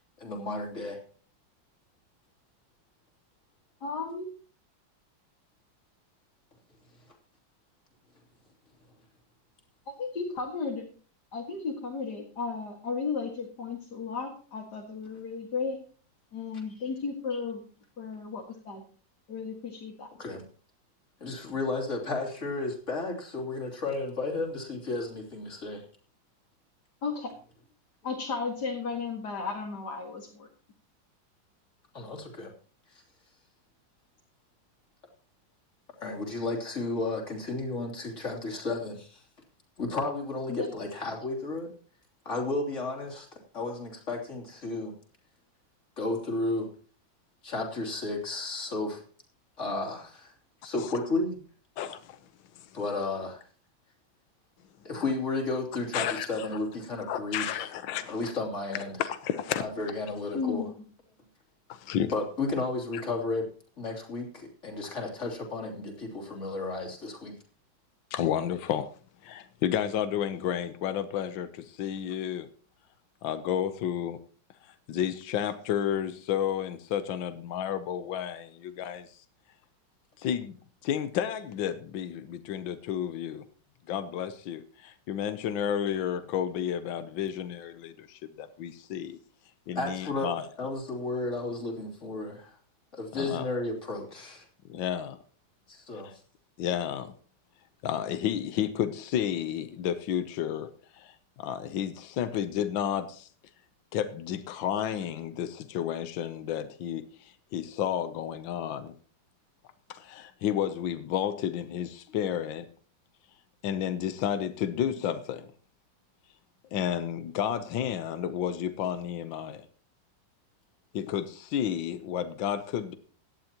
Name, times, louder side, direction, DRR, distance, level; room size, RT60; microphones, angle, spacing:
voice 1, 0.2-1.0 20.2-20.4 21.2-25.8 31.9-32.5 36.0-39.2 39.8-41.7 42.2-44.9 46.0-46.7 47.4-49.0 49.6-50.3 50.6-51.4 52.7-53.4 54.8-57.6 58.1-58.9 59.6-60.7 62.1-63.5 63.8-67.3 89.7-90.3 90.6-92.5 92.9-94.4 95.7-96.1, left 2 dB, 40° left, 1 dB, 3.5 m, -33 dB
voice 2, 3.8-4.3 10.0-10.8 11.3-15.8 16.3-17.6 18.0-18.8 19.3-20.1 27.0-27.3 28.0-30.5 40.5-40.7 60.3-60.8, left 5 dB, 60° left, 0 dB, 2.5 m, -34 dB
voice 3, 51.8-52.2 52.6-52.7 55.9-56.5 57.1-58.3 59.0-59.6 61.7-62.1 62.9-63.0 64.8-64.9 68.1-68.9 69.2-72.5 73.2-74.2 74.6-79.2 80.2-80.6 80.8-83.4 83.9-89.2 89.7-90.5 93.1-93.5 94.7-95.2 96.0-96.1 96.6-97.1 97.8-103.3 103.9-108.9 109.9-112.7 113.6-115.5 116.7-119.7 120.9-123.0, left 9 dB, 85° left, 11 dB, 1.6 m, -31 dB
17.5 x 12.0 x 2.9 m, 0.41 s
omnidirectional pair, 2.0 m